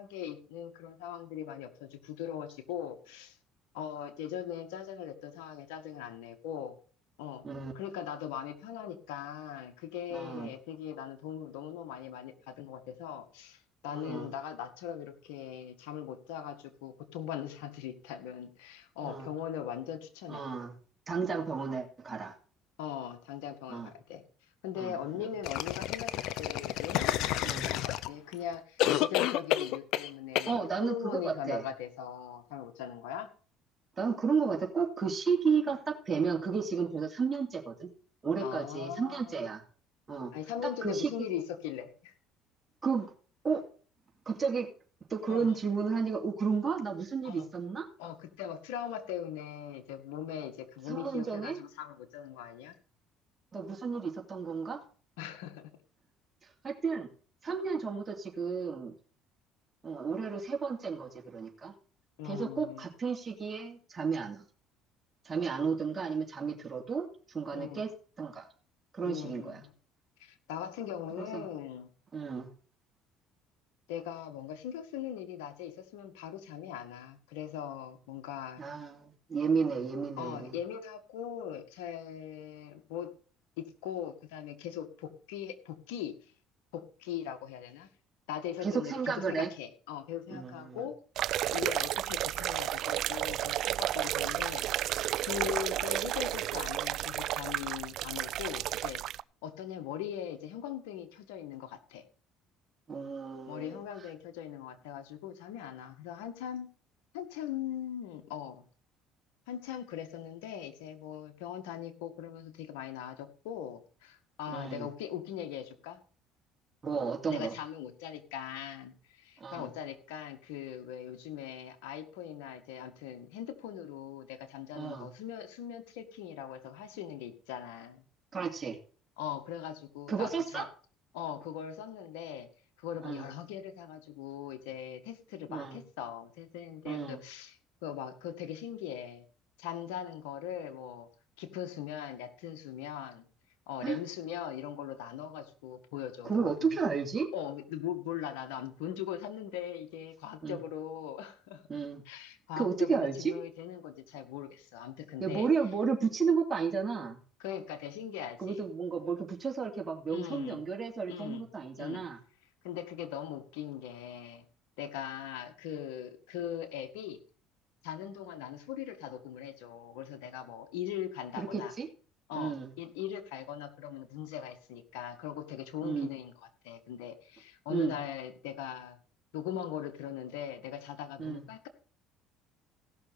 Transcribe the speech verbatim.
게 있는 그런 상황들이 많이 없어지고 부드러워지고 어, 예전에 짜증을 냈던 상황에 짜증을 안 내고 어, 음. 그러니까 나도 마음이 편하니까 그게 음. 되게 나는 도움을 너무너무 많이 많이 받은 것 같아서 나는 음. 나가 나처럼 이렇게 잠을 못 자가지고 고통받는 사람들이 있다면 어, 음. 병원을 완전 추천해. 음. 당장 병원에 가라. 어, 당장 병원 음. 가야 돼. 근데 음. 언니는 언니가 생각했을 때 그냥 기본적인 이유 때문에 어, 나는 그거 같아. 변화가 돼서 잠을 못 자는 거야? 나는 그런 거 같아. 꼭 그 시기가 딱 되면 그게 지금 벌써 삼 년째거든. 올해까지 아. 삼 년째야. 어. 아니 삼 년 전에 그 무슨 일이 있었길래? 그 어? 갑자기 또 그런 어. 질문을 하니까 어 그런가? 나 무슨 일이 어. 있었나? 어 그때 막 트라우마 때문에 이제 몸에 이제 그 몸이 기억해가지고 잠을 못 자는 거 아니야? 나 무슨 일이 있었던 건가? 하여튼 삼 년 전부터 지금 어, 올해로 세 번째인 거지 그러니까. 그래서 음. 꼭 같은 시기에 잠이 안 와. 잠이 안 오든가 아니면 잠이 들어도 중간에 음. 깼든가 그런 음. 식인 거야. 나 같은 경우는 그래서, 음. 내가 뭔가 신경 쓰는 일이 낮에 있었으면 바로 잠이 안 와. 그래서 뭔가 아, 예민해 예민해. 어, 예민하고 잘 못 있고 그다음에 계속 복귀 복귀 복귀라고 해야 되나? 낮에 계속 생각을 해. 생각해. 어, 계속 생각하고 음. 이걸 어떻게 대처해야 될지 그걸 해결되지 않으면 계속 잠이 안 오고 이제 어떠냐 머리에 이제 형광등이 켜져 있는 것 같아. 음. 머리에 형광등이 켜져 있는 것 같아가지고 잠이 안 와. 그래서 한참 한참 어 한참 그랬었는데 이제 뭐 병원 다니고 그러면서 되게 많이 나아졌고 아 음. 내가 웃기, 웃긴 얘기 해줄까? 뭐 어떤 내가 거? 잠을 못 자니까 잠을 어. 못 자니까 그 왜 요즘에 아이폰이나 이제 아무튼 핸드폰으로 내가 잠자는 어. 거 수면 수면 트래킹이라고 해서 할 수 있는 게 있잖아. 그렇지. 어 그래가지고 그거 썼어? 어 그걸 썼는데 그거를 막 어. 여러 개를 사가지고 이제 테스트를 막 어. 했어. 테스트했는데 어. 그거 막 그거 되게 신기해. 잠자는 거를 뭐 깊은 수면, 얕은 수면. 어, 렘수면 이런 걸로 나눠가지고 보여줘. 그걸 어떻게 알지? 어, 뭐, 몰라. 나도 돈 주고 샀는데 이게 과학적으로. 응. 그 어떻게 알지? 되는 건지 잘 모르겠어. 아무튼 근데. 머리에 뭐를 붙이는 것도 아니잖아. 그러니까 되게 신기하지. 거기서 뭔가 뭐 이렇게 붙여서 이렇게 막 명성 음. 연결해서 이렇게 음. 하는 것도 아니잖아. 음. 근데 그게 너무 웃긴 게 내가 그, 그 앱이 자는 동안 나는 소리를 다 녹음을 해줘. 그래서 내가 뭐 일을 간다거나. 그렇겠지? 어, 음. 일, 일을 갈거나 그러면 문제가 있으니까 그러고 되게 좋은 음. 기능인 것 같아. 근데 어느 음. 날 내가 녹음한 거를 들었는데 내가 자다가 음. 너무 깔끔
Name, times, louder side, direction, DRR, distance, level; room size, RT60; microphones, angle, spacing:
voice 1, 0.0-3.4 3.7-6.8 7.2-7.5 7.7-20.4 22.8-24.2 24.6-33.3 38.4-39.4 40.3-42.1 45.3-45.5 47.2-47.5 48.0-52.8 55.2-55.7 62.2-62.9 67.5-67.8 69.0-69.7 70.2-71.9 73.9-78.6 80.2-83.1 83.6-86.1 86.7-87.9 88.3-90.9 91.5-99.0 99.4-102.0 103.5-106.7 107.1-108.6 109.5-116.0 117.3-128.0 129.2-130.7 131.1-132.5 132.8-139.3 139.6-141.1 141.4-143.3 143.7-146.7 147.3-151.6 152.1-155.5 157.4-158.6 160.1-160.7 161.1-161.4 161.8-162.0 162.6-164.5 164.8-167.2 167.8-171.7 172.3-179.0 179.3-181.7, left 10 dB, 90° left, 7 dB, 1.9 m, -40 dB
voice 2, 10.1-10.5 13.9-14.3 19.0-19.3 20.3-20.7 21.1-22.3 23.7-23.9 24.7-25.0 27.4-27.7 30.5-31.6 34.0-37.9 38.2-39.6 40.1-40.3 40.8-41.1 42.8-43.1 43.4-43.6 44.2-44.7 45.1-47.9 50.9-51.6 53.5-54.8 56.6-57.1 57.4-58.9 59.8-61.7 62.2-64.5 65.2-67.9 68.2-68.5 68.9-69.6 71.2-71.4 72.1-72.5 78.6-80.5 88.6-89.5 90.3-90.8 102.9-103.8 114.5-114.9 116.8-117.6 119.4-119.7 124.7-125.1 128.3-128.8 130.1-130.7 133.0-133.3 135.5-135.8 136.8-137.2 143.8-144.0 146.2-147.3 150.4-150.6 151.7-152.0 152.6-153.3 155.2-157.2 158.4-162.2 171.4-171.9 172.3-172.7 175.8-176.1 177.7-177.9 181.2-181.4, right 5 dB, 30° right, 0 dB, 2.9 m, -32 dB
sound 1, 25.4-28.3 28.8-30.1 30.4-30.5, left 13 dB, 75° left, 0.8 m, -30 dB
sound 2, 91.2-99.2, right 13 dB, 65° right, 0.4 m, -32 dB
16.5 x 6.5 x 5.4 m, 0.40 s
supercardioid pair, 85°, 0 cm